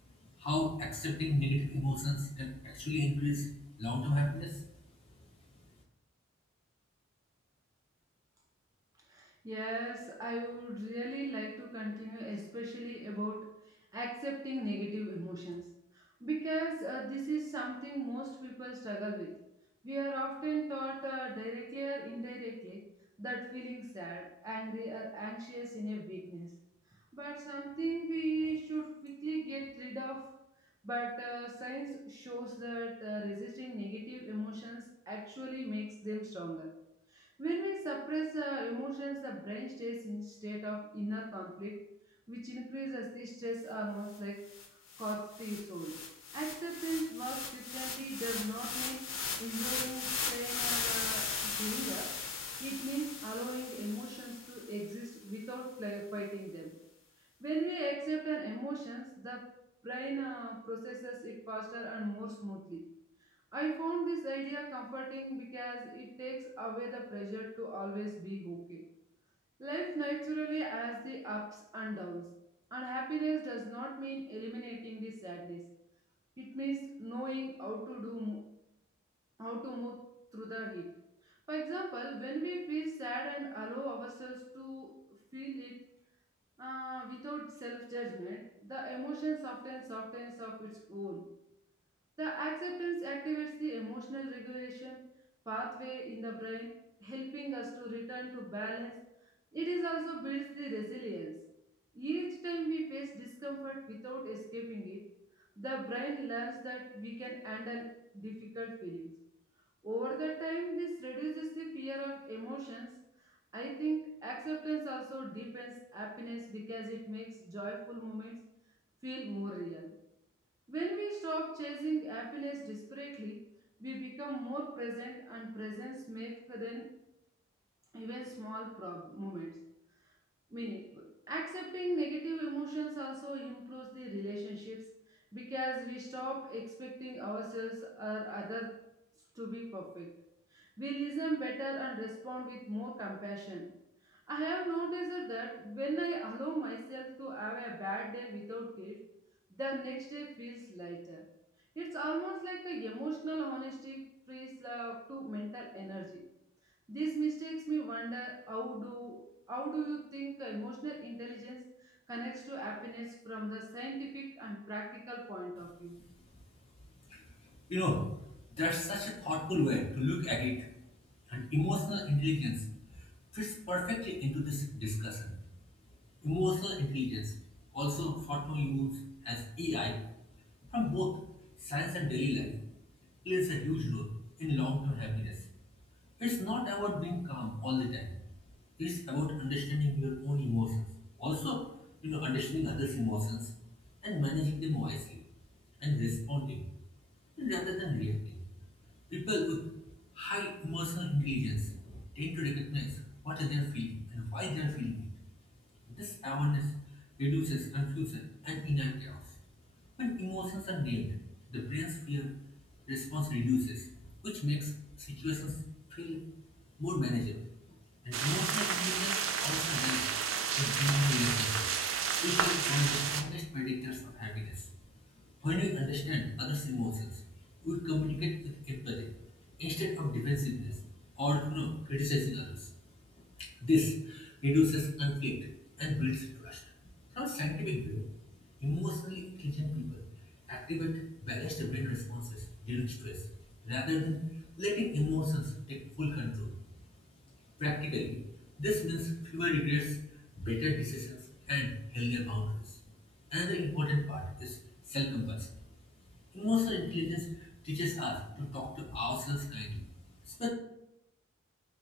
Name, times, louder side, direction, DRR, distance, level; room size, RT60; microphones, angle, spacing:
voice 1, 0.4-3.5 3.8-4.6 167.1-167.2 167.7-168.0 168.5-170.7 171.3-172.6 173.3-175.3 176.2-177.3 177.7-179.9 180.7-181.1 181.6-182.5 183.2-184.1 184.4-185.5 186.2-188.2 188.8-190.9 191.2-191.6 192.0-193.5 194.0-195.2 195.8-196.7 197.4-198.4 199.1-199.6 200.1-205.1 205.9-206.7 207.2-209.3 210.0-211.1 211.5-212.3 212.9-214.7 215.0-215.5 215.9-216.2 216.8-217.4 218.0-221.8 222.2-224.7 225.4-227.2 227.6-229.1 229.6-230.8 231.2-232.7 233.4-235.5 235.8-236.6 237.1-238.0 238.6-240.0 240.5-243.3 243.6-246.5 247.6-248.2 248.6-252.8 253.3-254.6 254.9-255.5 256.3-259.8 260.2-260.5, left 2 dB, 30° left, -2 dB, 0.8 m, -34 dB
voice 2, 9.1-19.4 19.8-22.9 23.2-26.5 27.1-30.3 30.8-36.7 37.1-41.8 42.3-44.5 45.0-46.0 46.3-52.2 52.6-56.7 57.4-59.5 59.8-62.8 63.5-68.8 69.6-72.3 72.7-75.7 76.4-78.4 79.4-81.0 81.3-85.0 85.3-85.8 86.6-91.3 92.2-95.0 95.5-99.0 99.5-101.4 101.9-105.1 105.6-109.1 109.8-112.9 113.2-118.4 119.0-119.9 120.7-123.4 123.8-126.9 127.9-129.6 130.5-138.8 139.3-140.1 140.5-143.7 144.0-149.0 149.5-151.2 151.8-156.2 156.9-159.2 159.5-166.0, right 2 dB, 15° right, -1 dB, 0.4 m, -39 dB
sound 1, 44.1-44.2 44.5-54.8, left 5 dB, 80° left, 0.7 m, -38 dB
sound 2, 218.1-223.2, right 7 dB, 80° right, 0.4 m, -32 dB
4.4 x 3.1 x 2.7 m, 0.84 s
head